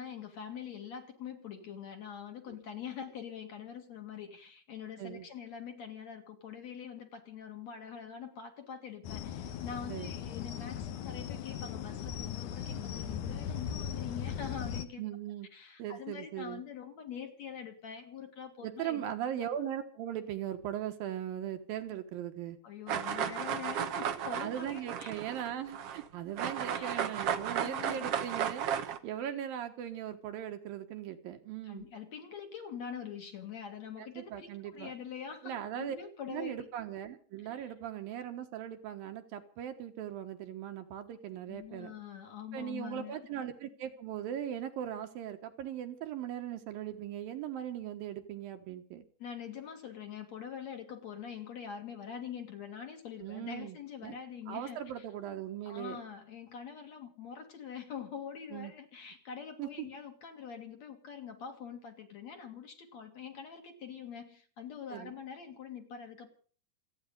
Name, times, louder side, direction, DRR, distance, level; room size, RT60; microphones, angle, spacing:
voice 1, 0.0-15.0 15.5-19.0 22.6-25.2 26.7-27.1 27.6-28.1 31.6-36.6 37.5-37.7 41.5-43.3 49.2-55.1 55.7-66.3, left 7 dB, 50° left, 4 dB, 2.8 m, -44 dB
sound 1, 9.0-14.9, left 8 dB, 65° left, 2.1 m, -38 dB
voice 2, 15.0-15.5 15.8-16.6 18.6-22.6 24.4-31.9 34.0-34.9 35.4-36.0 36.3-41.9 42.5-49.1 53.2-53.8 54.0-54.2 54.5-56.0 58.5-58.7 59.6-59.9 64.9-65.1, right 10 dB, 70° right, 7 dB, 2.9 m, -39 dB
sound 2, 22.9-26.0 26.4-29.0, right 8 dB, 90° right, 1.3 m, -34 dB
28.0 x 9.6 x 5.3 m, 0.44 s
omnidirectional pair, 4.5 m